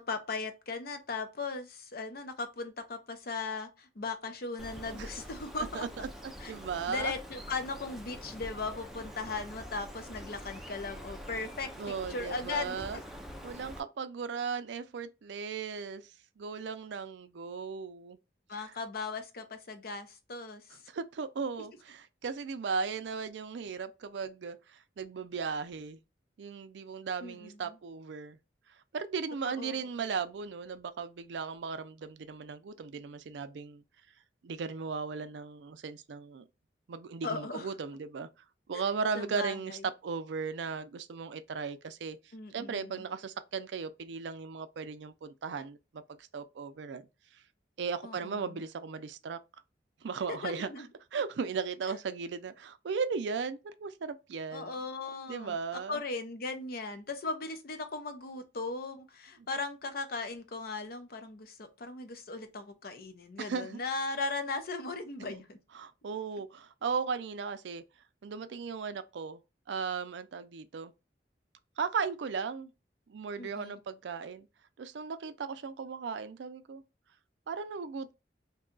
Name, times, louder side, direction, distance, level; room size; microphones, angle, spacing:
voice 1, 0.0-5.9 6.4-6.5 6.9-11.7 12.1-13.0 18.5-20.8 27.2-27.8 29.5-29.7 37.2-37.7 38.7-38.8 39.1-39.8 42.3-43.0 48.0-48.6 50.3-50.9 54.5-65.6 73.4-73.7, left 3 dB, 55° left, 0.6 m, -38 dB
Bird, 4.6-13.8, equal, ahead, 0.4 m, -45 dB
voice 2, 5.6-7.1 11.8-13.0 13.4-16.1 16.4-18.2 20.9-26.0 26.4-28.4 28.9-33.8 34.4-36.4 36.9-38.3 38.7-42.2 42.5-47.1 47.8-49.4 50.0-50.7 51.1-54.8 55.3-56.0 63.4-63.8 65.7-67.8 68.2-69.4 69.7-70.9 71.8-72.7 73.1-74.5 74.8-76.8 77.5-78.1, right 5 dB, 80° right, 0.4 m, -36 dB
2.7 x 2.3 x 3.8 m
head